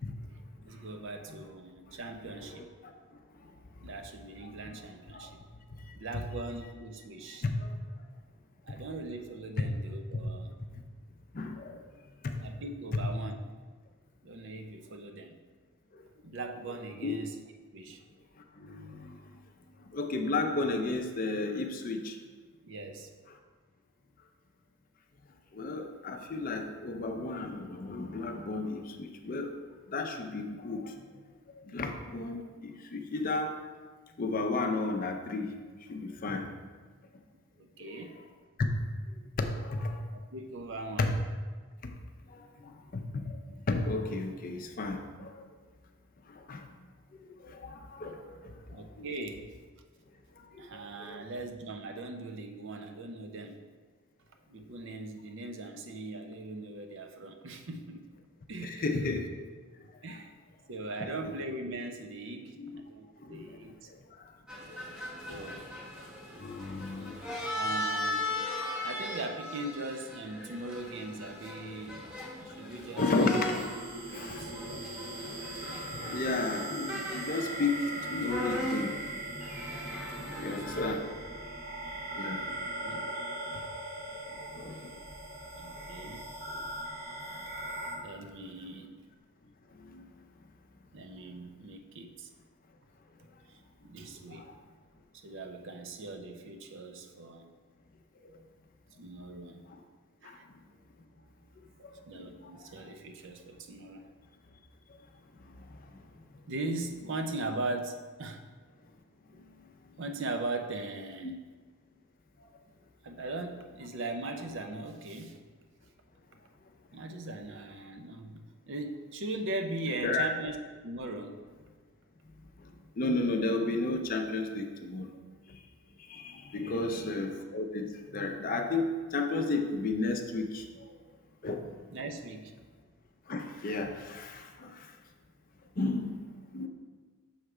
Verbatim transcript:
Let's go over to championship. That should be England championship. Blackburn Ipswich. I don't really follow them though, but I pick over one. Don't know if you follow them. Blackburn against Ipswich. Okay, Blackburn against the Ipswich. Yes. Well, I feel like over one on Blackburn Ipswich. Well, that should be good. Blackburn Ipswich. Either over one or under three should be fine. Okay. Pick over one. Okay, okay, it's fine. Okay. Uh, let's jump. I don't do League One. I don't know them. People names, the names I'm saying, I don't even know where they are from. So I don't play women's league. I don't play it. So um, I think they are picking just um, tomorrow games. I be should we just Yeah, you just pick tomorrow game. You understand? Yeah. okay? Let me let me make it this way so that we can see all the futures for tomorrow. So that we can see all the futures for tomorrow. This one thing about one thing about the I I don't. It's like matches are not okay. Matches are not. No. Eh, Shouldn't there be a championship tomorrow? No, no, no. There will be no Champions League tomorrow because uh, for the, the, I think Champions League will be next week. Next week. Yeah.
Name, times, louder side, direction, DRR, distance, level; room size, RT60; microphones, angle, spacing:
voice 1, 0.6-2.7 3.8-5.4 5.9-7.4 8.6-10.5 12.4-13.4 14.2-15.4 16.2-17.4 17.7-18.0 22.6-23.1 34.1-34.2 37.6-38.1 40.3-41.1 48.7-49.5 50.6-53.7 54.5-58.0 58.5-58.9 60.0-60.3 60.7-63.9 65.3-65.6 67.5-68.4 68.8-72.0 72.4-73.3 74.0-74.9 80.1-80.9 82.3-82.5 82.8-83.1 84.7-84.8 85.5-86.3 88.0-89.0 90.9-92.3 93.5-94.7 95.2-97.5 99.0-99.6 100.2-100.4 101.8-104.1 106.5-108.4 110.0-111.4 113.0-115.4 116.9-120.6 120.8-121.4 126.5-127.1 131.9-132.5, right 2 dB, 60° right, 5 dB, 0.5 m, -40 dB
voice 2, 2.5-2.9 5.1-5.3 5.9-6.0 7.4-7.7 10.1-10.2 10.7-10.8 11.3-11.9 15.9-16.0 17.0-17.2 18.6-19.2 19.9-22.2 25.5-29.5 29.9-30.9 31.6-33.6 34.2-36.5 37.8-38.0 38.6-38.7 39.4-40.1 41.0-41.1 41.8-41.9 42.3-43.4 43.7-45.5 46.3-46.6 47.1-48.9 50.5-51.3 58.6-59.5 62.6-62.7 63.2-63.7 64.1-64.3 64.7-65.0 66.3-67.3 73.0-73.6 74.1-74.8 75.2-75.3 75.6-79.0 80.4-81.1 82.1-82.4 84.3-85.0 86.0-86.1 86.5-86.6 87.3-88.2 88.7-88.8 89.8-90.0 94.3-94.5 98.2-98.4 99.7-99.8 100.2-100.4 101.9-102.7 105.6-106.0 111.2-111.3 120.0-120.3 122.6-125.1 125.5-125.6 126.0-131.0 131.4-131.8 133.3-135.0 135.8-136.7, left 3 dB, 40° left, 5 dB, 0.5 m, -34 dB
sound 1, 64.5-80.9, left 1 dB, 5° right, 1.0 m, -38 dB
sound 2, 73.0-88.0, right 1 dB, 45° right, 0.9 m, -40 dB
6.4 x 3.3 x 4.8 m, 1.4 s
head